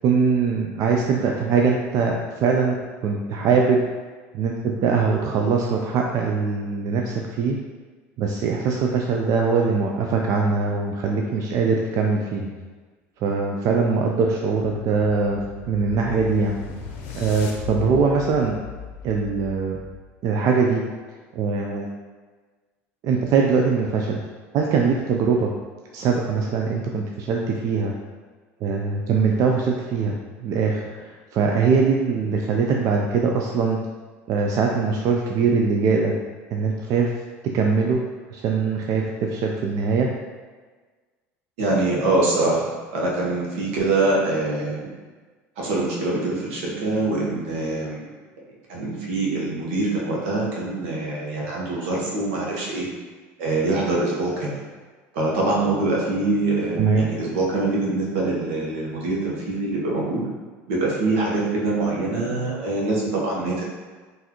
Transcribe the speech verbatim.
تكون عايز تبدأ في حاجة أنت فعلًا كنت حابب إن أنت تبدأها وتخلّصها وتحقق اللي نِفْسك فيه، بس إحساس الفشل ده هو اللي موقّفك عنها ومخلّيك مش قادر تكمّل فيه، ففعلًا مقدّر شعورك ده من الناحية دي يعني. آآ طَب هو مثلًا ال الحاجة دي آآ أنت خايف دلوقتي من الفشل، هل كان ليك تجربة سابقة مثلًا أنت كنت فشلت فيها آآ كمّلتها وفشلت فيها للآخر، فهي دي اللي خلّتك بعد كده أصلًا آآ ساعة المشروع الكبير اللي جالك إن أنت خايف تكمّله عشان خايف تفشل في النهاية؟ يعني آه الصراحة، أنا كان في كده آمم، حصلت مشكلة قبل كده في الشركة، وإن آمم، كان في المدير كان وقتها كان آه، يعني عنده ظرف وما عرفش إيه، آآ يحضر أسبوع كامل. فطبعًا هو بيبقى في آآ تمام، يعني أسبوع كامل دي بالنسبة لل للمدير التنفيذي اللي بيبقى موجود، بيبقى في حاجات كده معيّنة آآ لازم طبعًا إن هي تتعمل.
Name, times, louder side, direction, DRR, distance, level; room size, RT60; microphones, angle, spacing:
voice 1, 0.0-2.8 3.0-3.9 4.3-7.6 8.2-12.5 13.2-15.4 15.7-16.6 17.1-18.6 19.0-19.8 20.2-20.8 21.3-21.9 23.0-24.2 24.5-25.5 25.9-27.9 28.6-30.2 30.4-33.8 34.3-36.1 36.5-37.1 37.5-38.0 38.3-40.1 56.8-57.1, right 5 dB, 55° right, 0 dB, 0.4 m, -22 dB
sound 1, 14.6-20.2, left 6 dB, 80° left, 0.6 m, -37 dB
voice 2, 41.6-44.9 45.6-48.1 48.7-52.9 53.4-54.6 55.1-60.2 60.7-63.7, right 2 dB, 80° right, -4 dB, 0.9 m, -24 dB
3.8 x 2.6 x 2.9 m, 1.4 s
supercardioid pair, 90°, 7 cm